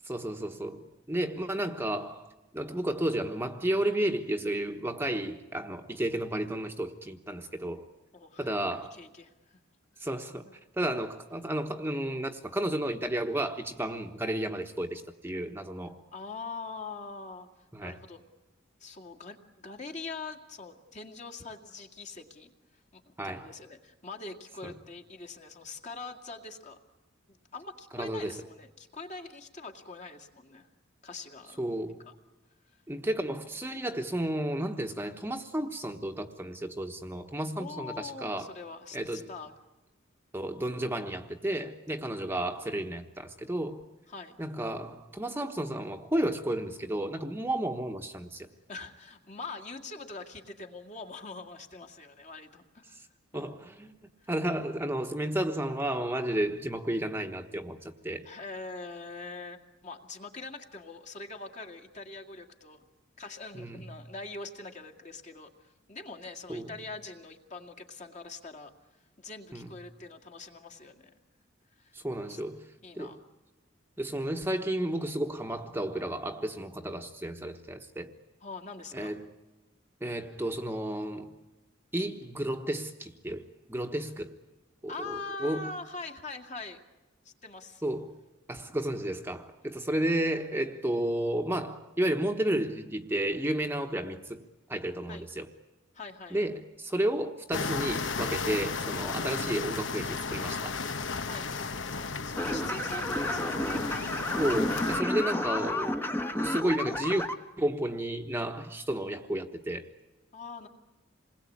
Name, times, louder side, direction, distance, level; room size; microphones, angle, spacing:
voice 1, 0.0-7.8 8.4-9.0 10.0-10.4 10.7-16.0 17.7-18.0 23.2-23.5 27.9-28.4 31.6-32.0 32.9-38.5 38.9-39.2 40.3-43.8 44.4-48.5 53.3-53.9 54.3-58.3 63.5-63.8 66.5-66.7 69.5-69.7 71.9-72.6 72.9-73.1 74.0-78.1 78.9-79.3 80.0-81.3 81.9-83.4 83.7-84.3 84.8-85.7 87.8-88.1 88.5-94.4 94.7-95.5 96.3-100.8 104.4-106.1 106.3-107.3 107.6-109.9, right 1 dB, 10° right, 1.2 m, -32 dB
voice 2, 8.1-8.5 8.9-9.6 10.4-10.5 16.1-17.5 17.8-18.2 18.8-22.5 22.9-26.8 27.3-30.7 31.0-32.1 37.6-39.5 44.1-44.4 48.7-53.0 53.3-53.5 54.2-54.3 58.2-62.8 63.2-68.7 69.2-71.1 71.7-72.0 72.3-72.4 72.8-73.3 78.4-79.2 84.9-86.8 87.2-87.8 95.1-95.3 95.9-96.4 101.2-101.5 102.0-103.6 105.3-106.2 110.3-110.7, left 3 dB, 35° left, 2.2 m, -43 dB
sound 1, 97.5-105.0, left 4 dB, 70° left, 1.1 m, -34 dB
sound 2, 102.4-107.3, left 1 dB, 10° left, 1.1 m, -31 dB
28.0 x 21.0 x 8.6 m
head